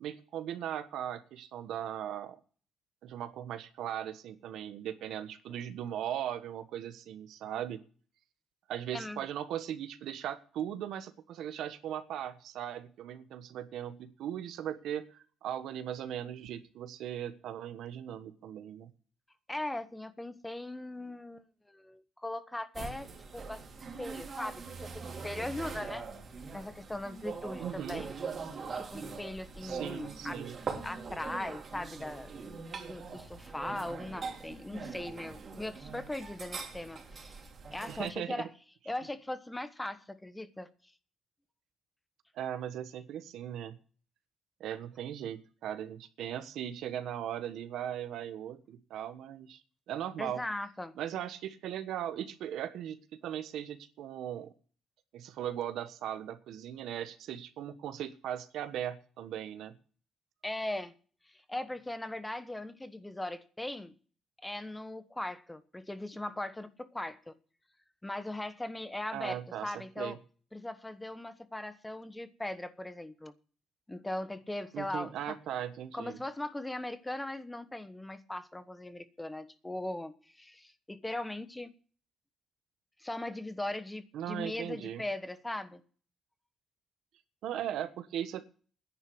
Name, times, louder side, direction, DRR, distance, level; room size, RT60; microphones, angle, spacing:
voice 1, 0.0-2.4 3.0-7.8 8.7-18.9 27.6-28.0 29.6-30.6 37.9-38.5 42.3-43.8 44.6-49.6 49.9-50.4 51.0-53.0 53.2-54.5 55.1-59.7 69.1-70.2 74.7-76.2 84.1-85.0 87.4-88.5, right 10 dB, 80° right, 11 dB, 1.3 m, -38 dB
voice 2, 19.5-23.1 23.3-23.6 24.0-24.9 25.2-26.1 26.5-28.1 28.7-30.4 30.8-32.3 32.9-37.4 37.7-38.5 38.9-40.7 50.2-50.9 60.4-60.9 61.3-63.9 64.4-67.3 68.0-70.2 70.5-73.3 73.9-75.4 75.9-81.7 83.0-85.8, left 1 dB, 10° left, 12 dB, 1.2 m, -39 dB
sound 1, 22.7-38.1, right 5 dB, 45° right, 3.0 m, -42 dB
10.5 x 9.1 x 7.9 m, 0.42 s
cardioid pair, 90°, 0 cm